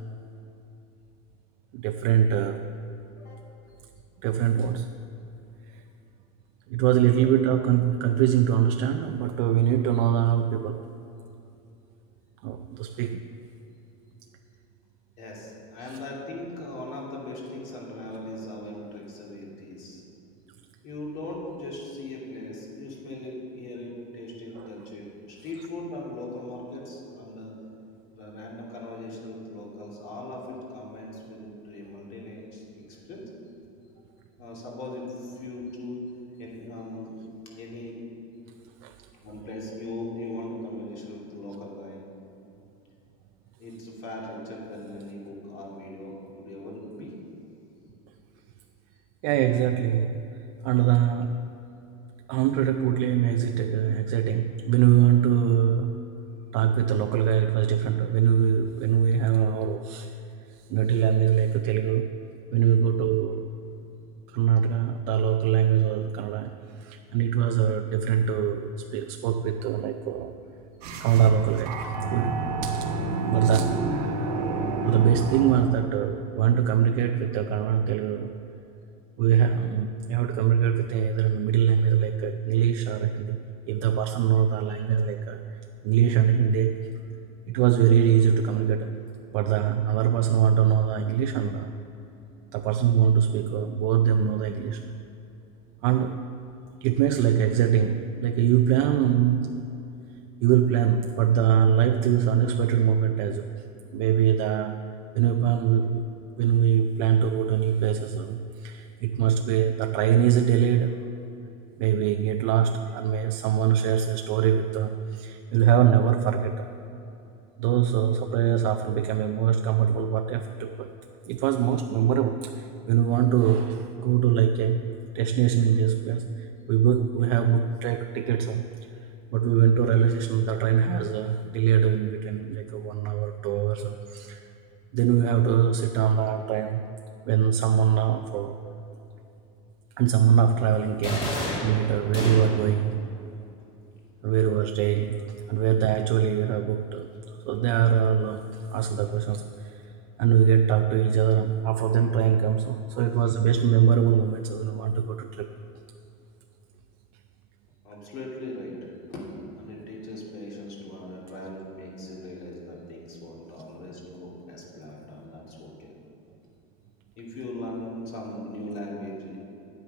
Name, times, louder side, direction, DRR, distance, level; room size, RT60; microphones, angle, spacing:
voice 1, 1.7-2.8 4.2-4.9 5.7-5.8 6.7-10.8 12.4-13.2 15.9-16.0 24.6-24.7 38.8-39.0 49.2-50.2 50.6-51.4 52.3-56.0 56.5-60.2 60.7-62.1 62.5-63.5 64.3-70.3 71.0-74.4 74.8-78.4 79.2-86.8 87.5-88.9 89.3-91.7 92.5-94.9 95.8-96.3 96.8-99.6 100.4-103.5 103.9-104.9 105.1-106.1 106.4-111.0 111.8-116.7 117.6-120.9 121.3-128.7 129.0-134.5 134.9-136.9 137.3-138.6 140.0-141.3 141.6-143.1 144.2-149.9 150.2-155.5, right 9 dB, 60° right, 6 dB, 0.5 m, -23 dB
voice 2, 15.2-20.0 20.8-27.5 28.1-33.3 34.4-36.1 36.4-38.0 39.2-42.0 43.6-47.2 56.4-56.6 63.7-63.8 84.7-84.8 157.8-159.3 159.6-165.9 167.2-169.4, left 1 dB, 55° left, -3 dB, 2.9 m, -39 dB
sound 1, 70.8-75.8, right 3 dB, 90° right, 1.6 m, -29 dB
sound 2, 141.0-142.8, left 1 dB, 30° left, 2.1 m, -31 dB
10.5 x 8.2 x 5.7 m, 2.8 s
supercardioid pair, 145°, 20 cm